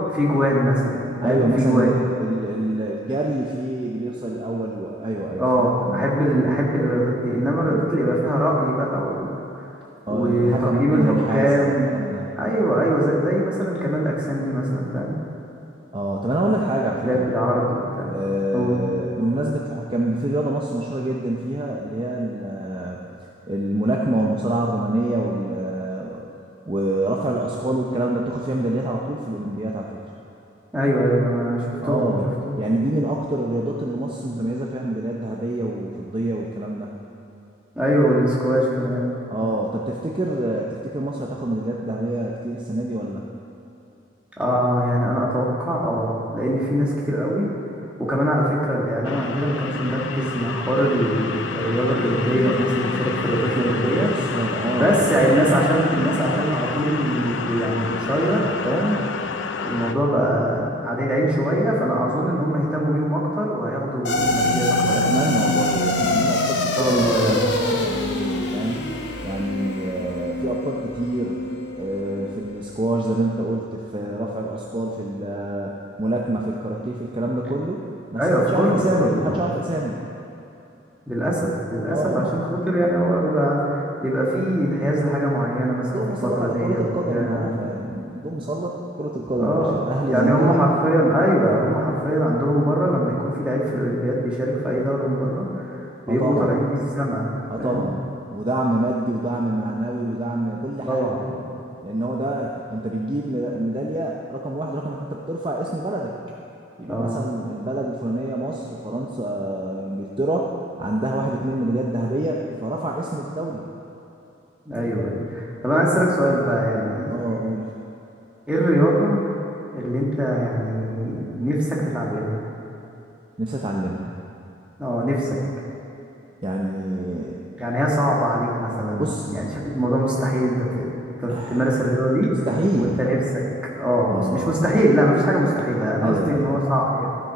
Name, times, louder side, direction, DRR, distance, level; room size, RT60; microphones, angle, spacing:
voice 1, 0.1-1.9 5.4-9.4 10.1-11.9 12.4-15.1 17.0-18.2 18.5-18.8 30.7-32.1 32.4-32.6 37.8-39.1 44.4-47.5 48.0-54.1 54.7-59.0 59.6-65.2 66.8-67.5 78.2-79.4 81.1-87.6 89.4-89.8 90.1-95.8 96.1-97.3 97.6-97.9 100.9-101.2 106.9-107.2 114.7-117.2 118.5-119.2 119.7-122.4 124.8-125.4 127.6-130.9 131.2-132.3 132.7-133.4 133.7-137.1, equal, 5° right, -5 dB, 1.7 m, -22 dB
voice 2, 1.2-6.1 7.6-7.8 10.1-12.3 15.9-17.3 18.1-23.0 23.5-26.3 26.7-29.9 31.8-32.3 32.6-36.9 39.3-43.2 54.1-55.3 64.9-68.9 69.2-71.4 71.8-75.7 76.0-77.8 78.1-80.0 81.9-82.3 85.9-90.6 96.1-96.5 97.5-98.0 98.3-101.0 101.8-106.1 106.8-113.7 117.1-117.7 123.4-124.1 126.4-127.7 129.0-129.4 131.3-131.8 132.5-133.0 134.1-134.6 136.0-136.6, right 1 dB, 25° right, -2 dB, 0.6 m, -26 dB
sound 1, 49.0-59.9, left 5 dB, 85° left, 0.4 m, -29 dB
sound 2, 64.0-72.6, left 2 dB, 70° left, 1.0 m, -24 dB
14.5 x 6.2 x 4.9 m, 2.8 s
head